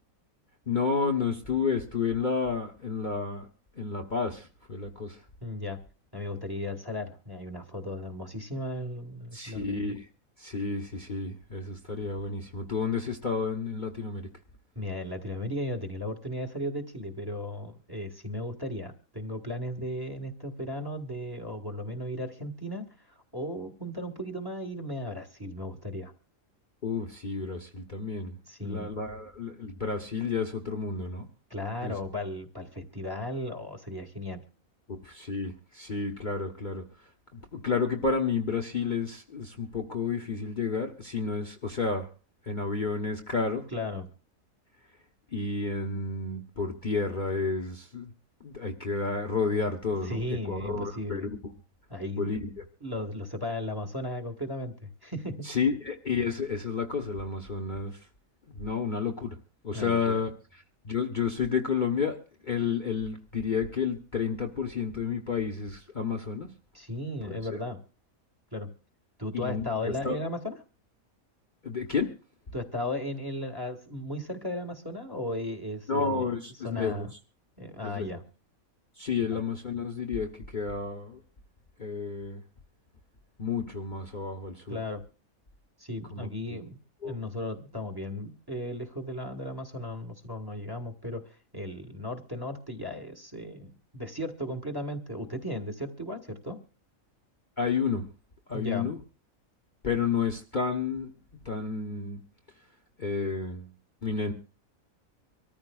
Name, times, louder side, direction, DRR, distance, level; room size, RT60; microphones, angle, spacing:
voice 1, 0.7-3.5 3.7-5.2 9.3-10.0 10.4-14.3 26.8-31.3 31.8-31.9 35.0-36.8 37.3-42.1 42.4-43.7 45.3-48.1 48.4-51.5 52.2-52.6 55.4-58.0 58.5-59.4 59.6-60.3 60.8-62.2 62.4-66.5 67.2-67.6 69.3-70.2 71.6-72.1 75.9-77.1 77.8-78.1 79.0-81.2 81.8-82.4 83.4-84.8 86.1-86.6 87.0-87.2 97.6-98.0 98.5-99.0 99.8-101.1 101.4-102.2 103.0-103.7 104.0-104.3, left 5 dB, 35° left, 1 dB, 1.1 m, -31 dB
voice 2, 5.4-5.8 6.1-9.8 14.7-22.8 23.3-26.1 28.5-28.9 31.5-34.4 43.7-44.1 50.0-51.3 51.9-52.3 52.8-55.5 59.7-60.1 66.7-67.8 68.5-68.7 69.2-70.5 72.5-76.3 76.6-77.1 77.6-78.2 79.3-79.4 84.7-85.0 85.8-86.8 87.0-91.2 91.5-96.6 98.5-98.9, left 1 dB, 15° right, 6 dB, 1.5 m, -35 dB
25.0 x 14.0 x 2.3 m, 0.36 s
omnidirectional pair, 1.5 m